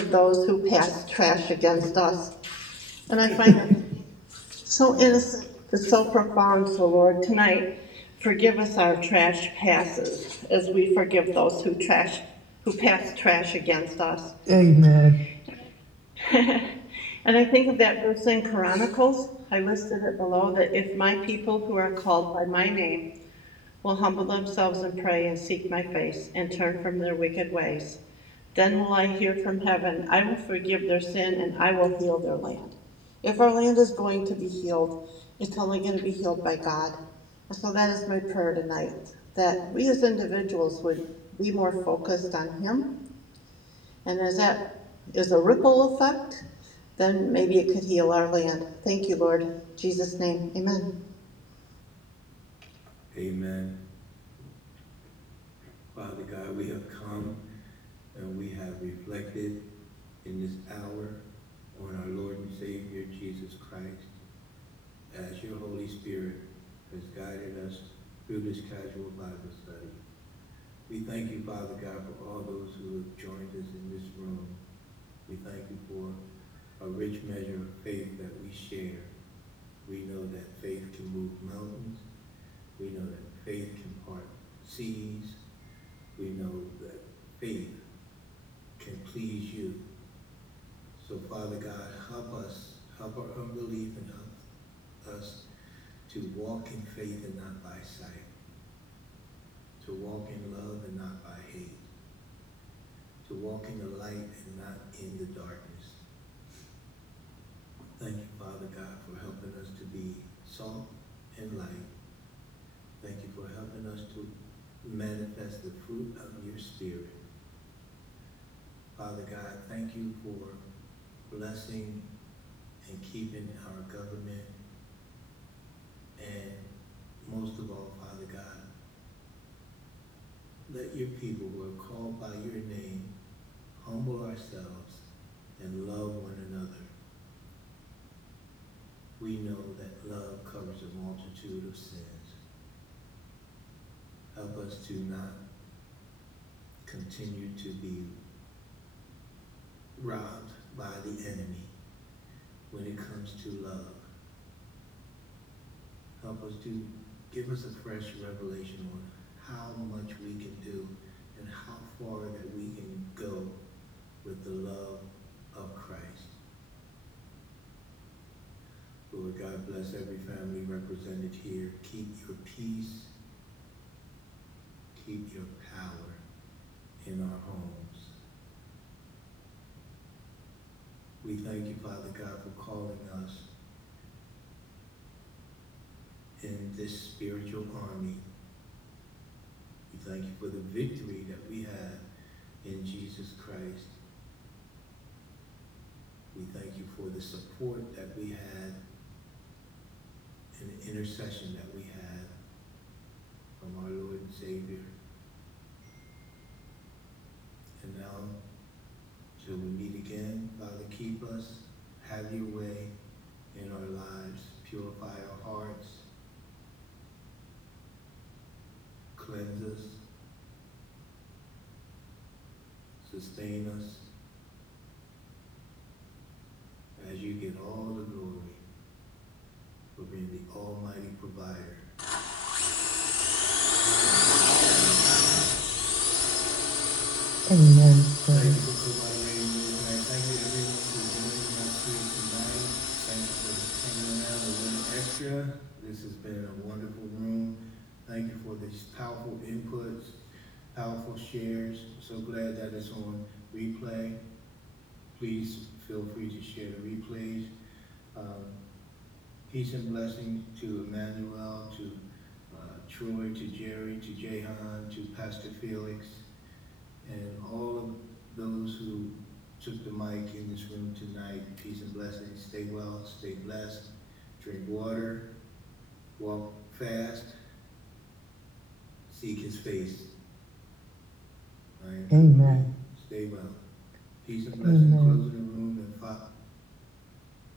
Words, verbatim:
those who pass trash against us. And I find it so innocent, but so profound. So Lord, tonight, forgive us our trash passes as we forgive those who trash, who pass trash against us. Amen. And I think of that verse in Chronicles. I listed it below, that if my people who are called by my name will humble themselves and pray and seek my face and turn from their wicked ways, then will I hear from heaven, I will forgive their sin and I will heal their land. If our land is going to be healed, it's only going to be healed by God. And so that is my prayer tonight, that we as individuals would be more focused on him. And as that is a ripple effect, then maybe it could heal our land. Thank you, Lord. In Jesus' name, amen. Amen. Father God, we have come and we have reflected in this hour on our Lord and Savior, Jesus Christ, as your Holy Spirit has guided us through this casual Bible study. We thank you, Father God, for all those who have joined us in this room. We thank you for a rich measure of faith that we share. We know that faith can move mountains. We know that faith can part seas. We know that faith can please you. So Father God, help us, help our unbelief and help us to walk in faith and not by sight, to walk in love and not by hate, to walk in the light and not in the darkness. Thank you, Father God, for helping us to be salt and light. Thank you for helping us to manifest the fruit of your Spirit. Father God, thank you for blessing and keeping our government. And most of all, Father God, let your people who are called by your name humble ourselves and love one another. We know that love covers a multitude of sins. Help us to not continue to be robbed by the enemy when it comes to love. Help us to give us a fresh revelation on how much we can do and how far that we can go with the love of Christ. Lord God, bless every family represented here. Keep your peace, keep your power in our homes. We thank you, Father God, for calling us in this spiritual army. We thank you for the victory that we have in Jesus Christ. We thank you for the support that we had and the intercession that we had from our Lord and Savior. And now, till we meet again, Father, keep us, have your way in our lives, purify our hearts, cleanse us, sustain us, as you get all the glory for being the almighty provider. Amen. Thank you for providing tonight. Thank you everyone for joining us here tonight. Thank you for hanging out a little extra. This has been a wonderful room. Thank you for these powerful inputs, powerful shares. So glad that it's on replay. Please feel free to share the replays. Um, peace and blessing to Emmanuel, to uh, Troy, to Jerry, to Jehan, to Pastor Felix, and all of those who took the mic in this room tonight. Peace and blessings. Stay well, stay blessed, drink water, walk fast, seek his face. Right? Amen. Stay well. Peace and blessings. Closing the room in five.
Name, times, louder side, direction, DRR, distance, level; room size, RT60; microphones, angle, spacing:
voice 1, 0.0-3.6 4.3-5.4 5.7-7.6 7.9-12.2 12.7-14.2 15.2-15.7 16.2-19.2 19.5-23.0 23.8-27.8 28.5-32.7 33.2-34.9 35.5-36.9 37.5-38.9 39.4-41.0 41.4-42.8 44.1-44.6 45.1-46.4 47.0-49.5 49.8-50.9, left 1 dB, 30° left, 1 dB, 2.2 m, -24 dB
voice 2, 3.1-3.8 4.9-5.3 5.9-6.0 21.9-22.1 29.0-29.2 40.9-41.1 53.1-53.8 54.4-54.6 55.6-57.8 58.1-59.6 60.2-61.2 61.7-64.1 65.1-67.8 68.3-70.0 70.5-70.6 70.9-74.6 75.3-76.2 76.5-79.1 79.9-81.9 82.8-84.3 84.6-87.0 87.4-87.8 88.8-89.8 91.0-94.3 95.0-98.2 99.8-101.8 103.3-105.9 106.5-106.7 107.8-110.8 111.3-111.9 113.0-114.3 114.8-117.1 119.0-120.6 121.3-122.0 122.8-124.5 126.2-126.7 127.2-128.6 130.7-133.1 133.8-135.0 135.6-136.9 139.2-142.4 144.3-145.4 146.9-148.1 150.0-151.7 152.7-154.1 156.2-156.9 157.3-163.6 164.2-165.0 165.5-166.3 168.7-173.1 174.9-176.2 177.0-178.1 181.2-183.4 186.4-188.2 189.9-193.9 196.3-198.8 200.5-202.3 203.6-204.9 205.8-206.7 207.8-208.3 209.4-211.6 212.0-212.9 213.5-216.0 219.2-219.9 223.0-224.0 227.0-228.6 230.0-231.8 234.0-235.5 238.2-254.2 255.1-258.6 259.5-266.6 267.0-268.0 268.3-269.2 269.6-273.8 274.1-275.2 276.2-276.5 276.7-277.5 279.1-280.0 281.8-282.7 282.9-283.6 284.2-286.2, right 1 dB, ahead, -6 dB, 3.1 m, -40 dB
voice 3, 14.5-15.2 237.5-238.6 282.1-282.7 284.6-285.2, right 2 dB, 35° right, 2 dB, 0.8 m, -16 dB
sound 1, 232.0-245.2, left 6 dB, 85° left, 4.2 m, -28 dB
25.0 x 8.4 x 6.6 m, 0.81 s
head